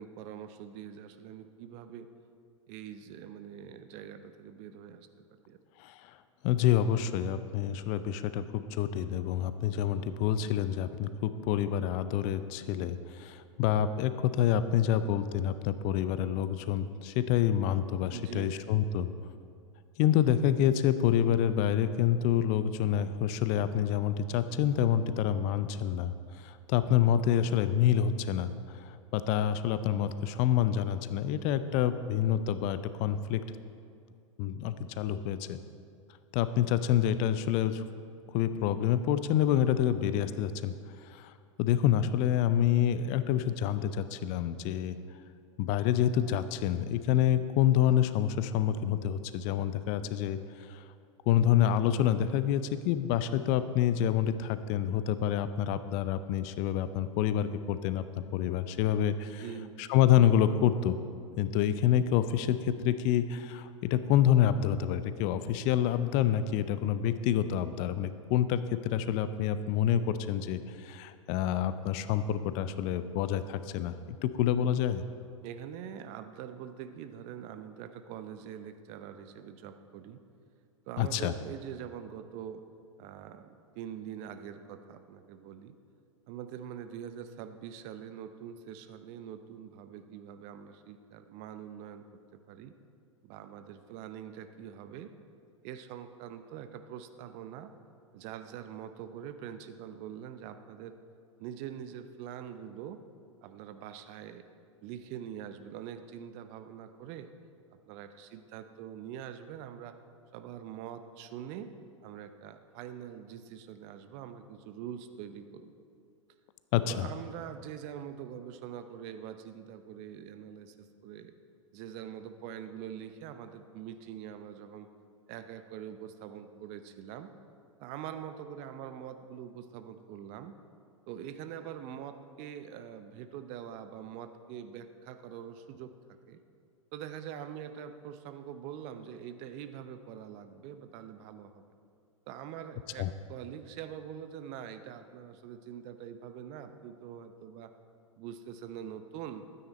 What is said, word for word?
পরামর্শ দিয়ে যে আসলে আমি কিভাবে এই যে মানে জায়গাটা থেকে বের হয়ে আসতে পারি আরকি? আ জি, অবশ্যই। আপনি আসলে বিষয়টা খুব জটিল এবং আপনি যেমনটি বলছিলেন যে আপনি খুব পরিবারের আদরের ছেলে বা এক কথায় আপনি যা বলতেন আপনার পরিবারের লোকজন সেটাই মানত বা জি, সেটাই জি। শুনত। কিন্তু দেখা গিয়েছে পরিবারের বাইরে কিন্তু লোকজন এক আসলে আপনি যেমনটি চাচ্ছেন তেমনটি তারা মানছেন না। তো আপনার মতে আসলে মিল হচ্ছে না বা তা আসলে আপনার মতকে সম্মান জানাচ্ছে না। এটা একটা ভিন্নতা বা একটা কনফ্লিক্ট উম আরকি চালু হয়েছে। তো আপনি চাচ্ছেন যে এটা আসলে খুবই প্রবলেমে পড়ছেন এবং এটা থেকে বেরিয়ে আসতে চাচ্ছেন। তো দেখুন আসলে আমি একটা বিষয় জানতে চাচ্ছিলাম যে, বাইরে যেহেতু যাচ্ছেন, এখানে কোন ধরনের সমস্যার সম্মুখীন হতে হচ্ছে? যেমন দেখা যাচ্ছে যে, কোন ধরনের আলোচনা দেখা গিয়েছে কি বাসায় তো আপনি যেমনটি থাকতেন, হতে পারে আপনার আবদার আপনি সেভাবে আপনার পরিবারকে করতেন, আপনার পরিবার সেভাবে জি, সমাধানগুলো করত। কিন্তু এইখানে কি অফিসের ক্ষেত্রে কি এটা কোন ধরনের আবদার হতে পারে? এটা কি অফিসিয়াল আবদার নাকি এটা কোনো ব্যক্তিগত আবদার? মানে কোনটার ক্ষেত্রে আসলে আপনি আপ মনে করছেন যে আ আপনার সম্পর্কটা আসলে বজায় থাকছে না? একটু খুলে বলা যায়? এখানে আবদার বলতে কি ধরেন আমি তো একটা কলেজে লেকচারার হিসেবে জব করি। তো আচ্ছা, আমাদের এই যে যেমন গত আ তিন দিন আগের কথা আপনাকে বলি। আমাদের মানে দুই হাজার ছাব্বিশ সালে নতুন সেশনে নতুনভাবে কিভাবে আমরা শিক্ষার মান উন্নয়ন করতে পারি বা আমাদের প্ল্যানিংটা কি হবে এর সংক্রান্ত একটা প্রস্তাবনা যার, যার মতো করে প্রিন্সিপাল বললেন যে আপনাদের নিজের, নিজের প্ল্যান গুলো আপনারা বাসায় লিখে নিয়ে আসবেন। অনেক চিন্তা ভাবনা করে আপনারা একটা সিদ্ধান্ত নিয়ে আসবেন। আমরা সবার মত শুনে আমরা একটা ফাইনাল ডিসিশন এ আসবো। আমরা কিছু রুলস তৈরি করব। তো আচ্ছা, আমরা যে যার মতো গবেষণা করে বা চিন্তা করে এনালাইসিস করে যে যার মতো পয়েন্ট গুলো লিখে আমাদের মিটিং এ আমরা যখন এক এক করে উপস্থাপন করেছিলাম, তা আমার মতো করে আমার মতগুলো উপস্থাপন করলাম। তো এখানে আবার মতকে আহ, ভেটো দেওয়া বা মতকে ব্যাখ্যা করারও সুযোগ থাকে। তো দেখা যায় আমি একটা প্রসঙ্গ বললাম যে এটা এইভাবে করা লাগবে বা তাহলে ভালো হবে। তো আমার আচ্ছা, এক কলিগ সে আবার বলল যে, "না, এটা আপনার আসলে চিন্তাটা এভাবে না। আপনি তো হয়তোবা বুঝতেছেন না নতুন।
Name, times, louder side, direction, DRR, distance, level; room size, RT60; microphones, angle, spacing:
voice 1, 0.0-2.1 2.7-5.6 18.1-18.8 59.2-60.0 75.4-80.2 80.9-82.6 83.0-85.7 86.3-92.0 92.3-92.7 93.2-95.1 95.6-97.7 98.1-101.0 101.4-103.0 103.4-104.4 104.8-107.3 107.8-110.0 110.3-111.7 112.0-115.7 116.9-121.3 121.7-124.9 125.3-127.3 127.8-130.5 131.1-135.9 136.3-136.4 136.9-141.6 142.3-147.7 148.2-149.4, right 9 dB, 45° right, 10 dB, 0.7 m, -44 dB
voice 2, 5.8-6.2 6.4-19.1 20.0-33.4 34.4-35.6 36.3-37.8 38.3-40.7 41.0-41.3 41.6-45.0 45.6-50.4 50.7-50.8 51.3-59.4 59.8-61.0 61.4-75.0 81.0-81.3 116.7-117.1 143.0-143.1, left 10 dB, 40° left, 12 dB, 0.5 m, -27 dB
12.5 x 9.4 x 4.2 m, 2.4 s
figure-of-eight pair, 95°, 16 cm